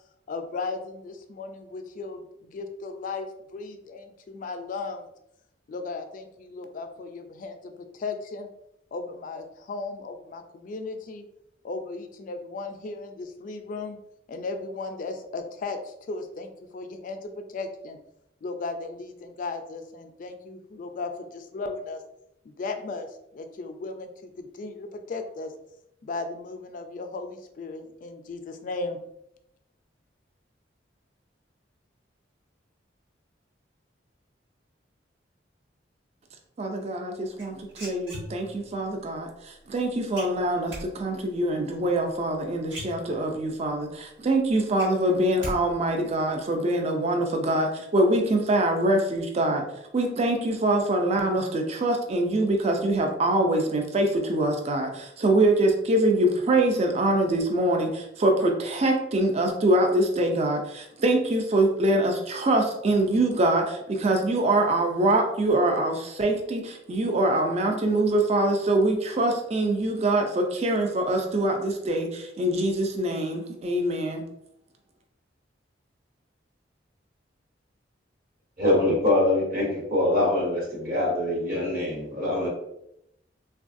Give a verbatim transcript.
arising this morning with your gift of life breathed into my lungs. Lord God, I thank you, Lord God, for your hands of protection over my home, over my community, over each and every one here in this lead room, and everyone that's attached to us. Thank you for your hands of protection, Lord God, that leads and guides us. And thank you, Lord God, for just loving us that much that you're willing to continue to protect us by the movement of your Holy Spirit. In Jesus' name. Father God, I just want to tell you, thank you, Father God. Thank you for allowing us to come to you and dwell, Father, in the shelter of you, Father. Thank you, Father, for being Almighty God, for being a wonderful God, where we can find refuge, God. We thank you, Father, for allowing us to trust in you because you have always been faithful to us, God. So we're just giving you praise and honor this morning for protecting us throughout this day, God. Thank you for letting us trust in you, God, because you are our rock, you are our safety, you are our mountain mover, Father. So we trust in you, God, for caring for us throughout this day. In Jesus' name, amen. Heavenly Father, we thank you for allowing us to gather in your name, allowing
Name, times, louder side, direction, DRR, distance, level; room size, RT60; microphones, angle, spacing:
voice 1, 0.3-2.2 2.5-3.3 3.5-5.1 5.7-8.5 8.9-11.2 11.6-14.0 14.3-18.0 18.4-22.0 22.4-23.1 23.3-25.5 26.0-29.0, left 3 dB, 45° left, 6 dB, 0.3 m, -36 dB
voice 2, 36.6-49.6 49.9-74.2, right 1 dB, 35° right, 3 dB, 0.3 m, -24 dB
sound 1, 37.4-38.7 40.2-40.8 42.3-42.4 42.6-43.5 43.9-44.0 44.3-45.6 45.8-46.3, equal, 75° right, 1.3 m, -38 dB
voice 3, 78.6-82.5, left 1 dB, 50° right, -3 dB, 1.1 m, -24 dB
3.2 x 2.3 x 2.5 m, 0.79 s
head